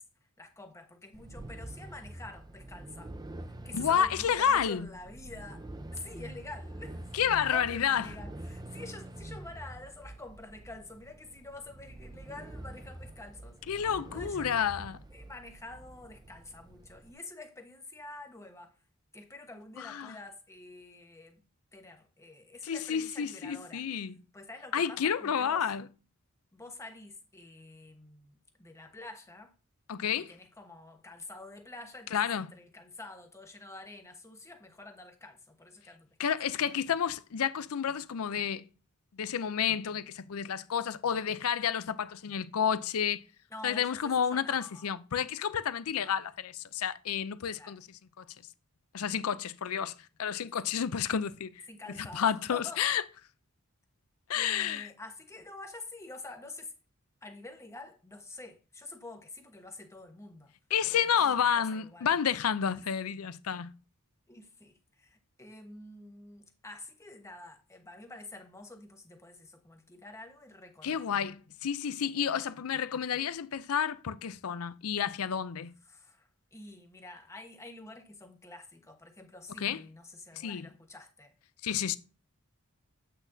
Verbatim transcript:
las compras, porque es mucho, pero sí a manejar descalza. Que ¡Guau! ¡Es legal! La vida. Sí, es legal. ¡Qué barbaridad! Si ellos, si ellos van a hacer las compras descalzo, mirá que si no va a ser legal manejar descalzos. ¡Qué locura! He manejado descalza mucho y es una experiencia nueva que espero que algún día ah. la puedas eh, tener. Eh, es sí, una sí, sí, liberadora. sí, sí. Pues, ¿sabes lo que ¡Ay, pasa? quiero probar! Vos, vos salís eh, de la playa. Ok. Y tenés como calzado de playa, entonces claro. entre el calzado todo lleno de arena, sucio, es mejor andar descalzo, por eso es que ando descalzo. Claro, es que aquí estamos ya acostumbrados como de, de ese momento en el que sacudes las cosas, o de dejar ya los zapatos en el coche, no, o sea, tenemos como una transición, porque aquí es completamente ilegal hacer eso, o sea, eh, no puedes claro. conducir sin coches, o sea, sin coches, por Dios, claro, sin coches no puedes conducir, sin calzado. zapatos. eh, así que no vaya así, o sea, no sé si a nivel legal, no sé. Yo supongo que sí, porque lo hace todo el mundo. Y si no, van, van dejando hacer y ya está. Y sí. Eh, así que nada, a mí me parece hermoso, tipo, si te puedes eso, como alquilar algo y recorrer. Qué guay. Sí, sí, sí. Y, o sea, ¿me recomendarías empezar por qué zona? ¿Y hacia dónde? Y mira, hay, hay lugares que son clásicos. Por ejemplo, sí, okay. no sé si alguna sí. lo escuchaste. Sí, sí.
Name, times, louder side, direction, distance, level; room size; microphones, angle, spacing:
voice 1, 0.4-3.1 3.5-7.1 7.5-13.6 14.1-14.6 15.1-18.7 19.1-21.4 21.7-23.8 24.3-25.7 26.5-29.5 30.2-36.3 36.6-36.7 42.0-42.2 43.5-44.9 46.0-46.2 47.5-47.7 49.7-49.8 51.7-52.9 54.3-56.7 57.2-60.5 60.8-62.1 64.3-71.1 72.2-72.3 75.8-81.3, left 2 dB, 15° left, 1.1 m, -48 dB
sound 1, 1.1-17.1, right 1 dB, 20° right, 0.5 m, -46 dB
voice 2, 3.7-4.9 7.1-8.1 13.7-15.0 19.8-20.1 22.6-24.1 24.7-25.9 29.9-30.3 32.1-32.5 36.2-38.7 39.1-43.2 43.6-47.9 48.2-48.3 48.9-49.9 50.2-51.7 52.1-53.0 54.3-54.9 60.7-63.7 70.8-75.7 79.6-79.8 80.4-80.7 81.6-82.0, left 8 dB, 75° left, 0.5 m, -30 dB
8.2 x 5.9 x 2.7 m
head